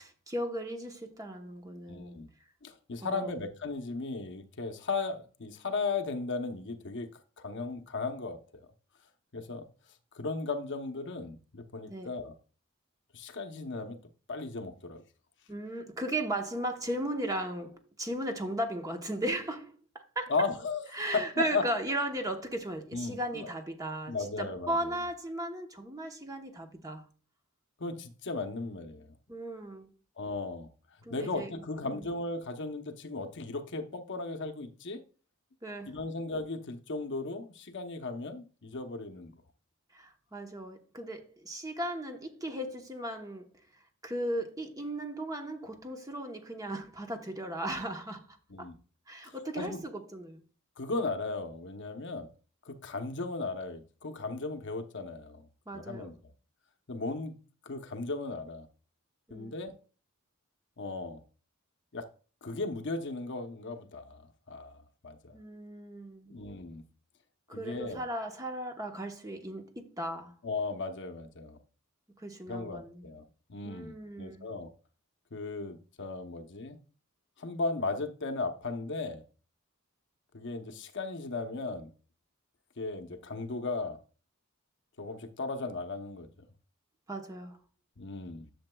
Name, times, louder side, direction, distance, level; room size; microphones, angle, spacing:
voice 1, 0.0-2.2 3.0-3.4 11.9-12.1 15.5-20.3 20.9-27.1 29.3-29.9 31.0-32.0 35.6-35.9 39.9-43.5 44.0-48.7 49.1-50.4 55.7-56.1 59.3-59.6 65.3-66.4 67.5-70.3 72.2-73.1 73.6-74.5 87.1-87.6, right 1 dB, 15° right, 0.9 m, -36 dB
voice 2, 1.9-2.3 2.6-7.1 7.4-8.4 9.3-9.7 10.1-12.3 13.1-14.0 14.3-15.0 20.3-21.7 22.9-23.5 24.1-24.7 27.8-29.2 30.2-30.7 31.1-35.0 35.8-39.3 48.5-48.8 49.6-49.8 50.8-52.3 52.6-55.4 55.7-56.2 56.9-57.4 57.6-58.7 59.3-59.7 60.8-61.2 61.9-62.1 62.4-64.2 64.5-65.3 66.3-66.8 67.5-68.0 70.4-71.6 72.5-74.7 75.3-76.8 77.4-79.2 80.3-81.9 82.8-84.0 85.0-86.3 88.0-88.5, left 3 dB, 55° left, 0.8 m, -36 dB
10.5 x 7.0 x 2.3 m
head